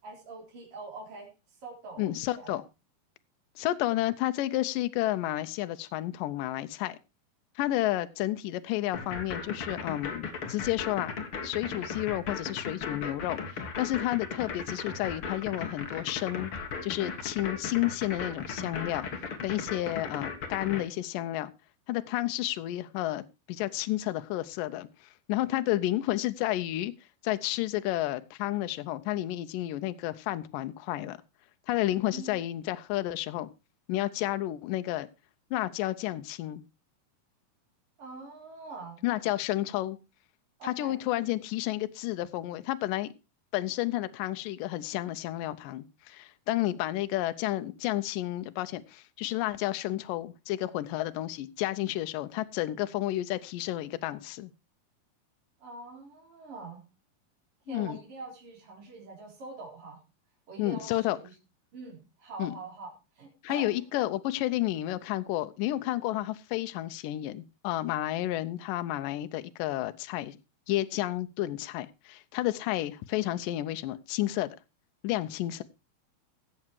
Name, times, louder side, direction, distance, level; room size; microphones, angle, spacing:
voice 1, 0.0-2.6 11.7-11.9 19.6-19.8 25.4-25.9 31.9-32.5 38.0-39.0 40.6-41.0 55.6-56.8 57.7-60.0 60.5-61.3 61.7-63.8, right 3 dB, 35° right, 4.7 m, -45 dB
voice 2, 2.0-2.6 3.6-7.0 7.6-11.1 11.4-16.5 16.8-19.1 19.4-21.5 21.9-24.9 25.3-26.9 27.2-31.2 31.7-33.5 33.9-35.1 35.5-36.6 39.0-40.0 40.6-43.1 43.5-54.5 57.7-58.0 60.6-61.2 62.4-62.6 63.4-70.4 70.7-74.5 75.0-75.6, left 15 dB, 75° left, 2.1 m, -31 dB
sound 1, 8.9-20.8, left 5 dB, 50° left, 1.8 m, -36 dB
16.5 x 7.1 x 4.6 m
omnidirectional pair, 4.5 m